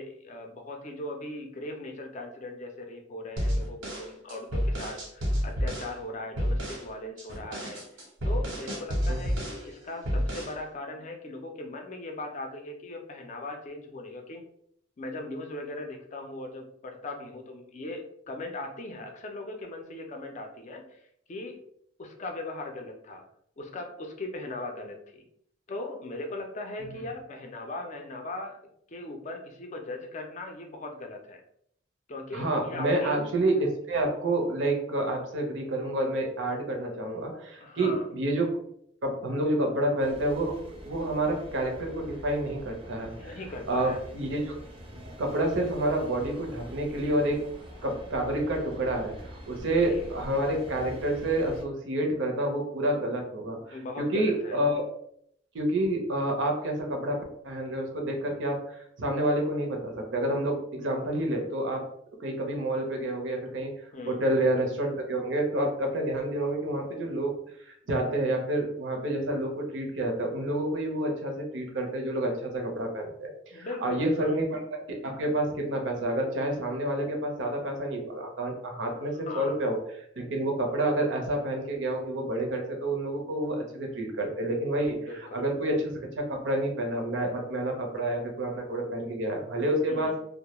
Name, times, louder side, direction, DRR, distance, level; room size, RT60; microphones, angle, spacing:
voice 1, 0.0-14.4 15.0-21.0 21.3-21.6 22.0-23.2 23.6-25.2 25.7-28.6 28.9-31.4 32.1-33.3 37.6-38.1 43.2-44.0 49.8-50.1 53.7-54.6 63.9-64.4 73.5-74.4 78.7-79.6 85.1-85.5 89.9-90.2, left 2 dB, 40° left, 3 dB, 0.4 m, -39 dB
sound 1, 3.4-5.9 6.4-6.9 7.2-9.7 10.0-10.6, equal, 90° right, 1.0 m, -30 dB
voice 2, 32.3-38.5 39.0-40.5 40.8-43.4 43.7-44.5 45.2-47.4 47.8-53.8 54.1-54.8 55.5-57.2 57.4-61.8 62.2-63.7 64.1-67.3 67.6-74.4 75.0-79.8 80.2-85.0 85.3-90.1, right 1 dB, 70° right, 2 dB, 0.6 m, -29 dB
sound 2, 40.0-51.7, equal, 30° right, 0.4 m, -45 dB
2.2 x 2.0 x 2.9 m, 0.69 s
head